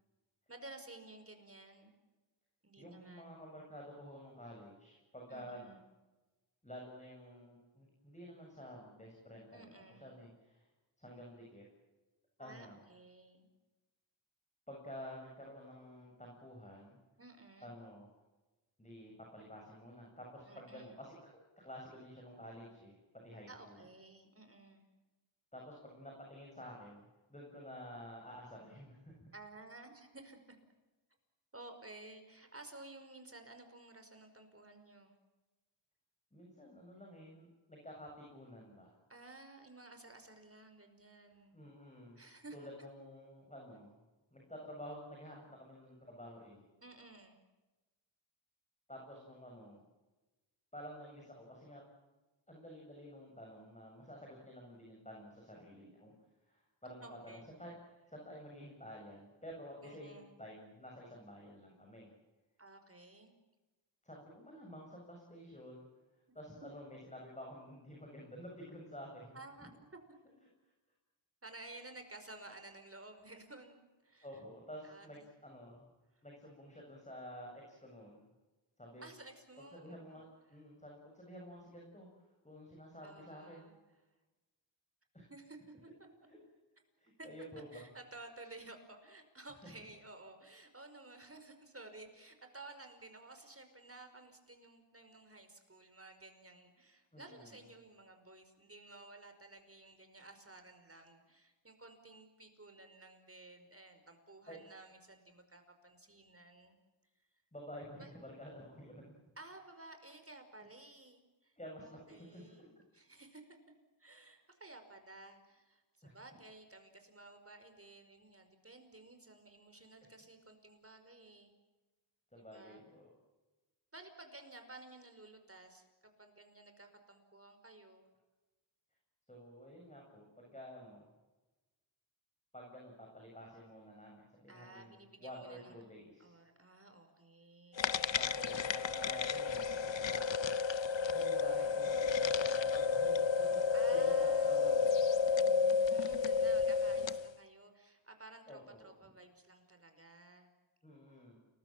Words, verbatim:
Madalas sa inyo yung ganyan? Hindi Yung mga naman? kabarkada ko ho nung college, pagka Mm. lalo na yung hindi naman sa bestfriend talaga, kung Mm. saan may sanggang dikit, Ah, ano okey. pagka nagkaroon ng tampuhan, Mm. ano, 'di papalipasin muna, tapos 'pag ano Mm. kasi ka kaklase ko din siya nung college, eh, pati high Ah, school. okey, mm. Tapos 'pag napatingin sa'kin, dun ko na aasarin. Ah. Okey. Ah, so yung minsan ano pong rason ng tampuhan niyo? Minsan ano lang, eh, nagkakapikunan ba. Ah, yung mga asar-asar lang, ganyan. Mm, tulad nung ano, nagtatrabaho naghahanap na kami ng trabaho, eh. Mm. Tapos nung ano, parang nainis ako kasi nga ang dali-dali nung tanong na masasagot niya lang din yung tanong sa sarili niya kung parang nagtatanong, Okey. "Saan tayo saan tayo maghihintayan?" Pero at the same Mm. time nasa isang bayan lang kami. Okey. Sabi ko, "Malamang sa bus station." Tas ano may sinabi pa akong hindi maganda na pikon sa'kin. Ah. Parang ayan na nagkasamaan na ng loob, gano'n. Opo, tas Ah, tas nag-ano, nagsumbong siya dun sa ex ko nun. Ah, Sabi, sa ex mo? "Pagsabihan mo nga" mm, sabi, "Pagsabihan mo nga si gan'to kung anong sinasabi niya sa'kin." Oo. Kayo po ba? Natawa tuloy ako. Okey, oo. Oo naman, sorry. Natawa lang din ako kasi siyempre nakaka-miss din yung time nung high school, mga ganyang lalo na sa Mm. inyo yung mga boys, hindi mawawala talaga yung ganyang asaran lang, yung konting pikunan lang din, ayan tampuhan Ay na minsan 'di magkakapansinan. Babae po yung Ba kabarkada kong yun. Ah, babae kaya pala, eh. Kaya mas mapikon. Okey. Ah, kaya pala. Sabagay kami kasi mga babae din, yun nga depende minsan ma-emosyonal kasi konting bagay, eh, 'di Sabagay ba? po. Bale 'pag ganyan, paano niyo nalulutas kapag ganyan nagkakatampuhan kayo? So, ayun nga po, pagka ano 'pag ano papalipasin muna namin, sabihin Ah, nating binibigyan one muna or two ng days. or ah, okey. Tapos ano, nangyayari kung nag-hug hug hindi na Ah. tatawagan. Hmm, dun na magkakaayos na kayo. Ah, parang tropa-tropa Opo. vibes lang talaga. Mm.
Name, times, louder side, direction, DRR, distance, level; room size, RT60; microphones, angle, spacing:
voice 1, 0.5-1.9 2.6-3.4 5.3-5.8 9.5-10.1 12.4-13.5 17.2-17.8 20.5-21.1 23.5-24.8 29.3-30.6 31.5-35.2 39.1-41.6 42.2-42.6 46.8-47.4 57.0-57.5 59.8-60.4 62.6-63.3 66.3-66.4 69.3-69.7 71.4-74.3 74.8-75.3 79.0-80.2 83.0-83.7 85.3-86.1 87.2-87.3 87.7-106.8 108.0-108.1 109.4-111.6 111.8-112.7 112.9-113.6 114.0-121.5 122.3-122.8 123.9-125.9 126.2-128.1 134.5-135.7 136.2-138.2 143.7-144.6 145.9-150.5, right 2 dB, 30° right, 7 dB, 5.3 m, -54 dB
voice 2, 2.8-5.8 6.6-10.7 11.0-11.7 12.4-12.8 14.7-17.0 17.6-18.1 18.8-23.0 23.2-23.8 25.5-29.3 36.3-38.9 41.5-42.2 42.5-44.0 44.3-46.6 48.9-49.8 50.7-51.8 52.5-56.1 56.4-57.8 58.1-62.1 64.0-65.9 66.3-69.4 74.2-75.8 76.2-78.3 78.8-79.1 79.7-83.7 85.1-85.3 86.3-86.4 87.0-87.8 97.1-97.6 104.5-104.6 107.5-109.1 111.6-112.7 116.0-116.2 122.3-123.1 129.3-131.1 132.5-136.4 138.1-140.6 141.1-145.0 148.5-148.9 150.8-151.4, equal, 15° left, -1 dB, 7.8 m, -51 dB
sound 1, 137.8-147.3, left 5 dB, 70° left, 0.9 m, -31 dB
30.0 x 21.5 x 7.6 m, 1.1 s
wide cardioid pair, 75°, 47 cm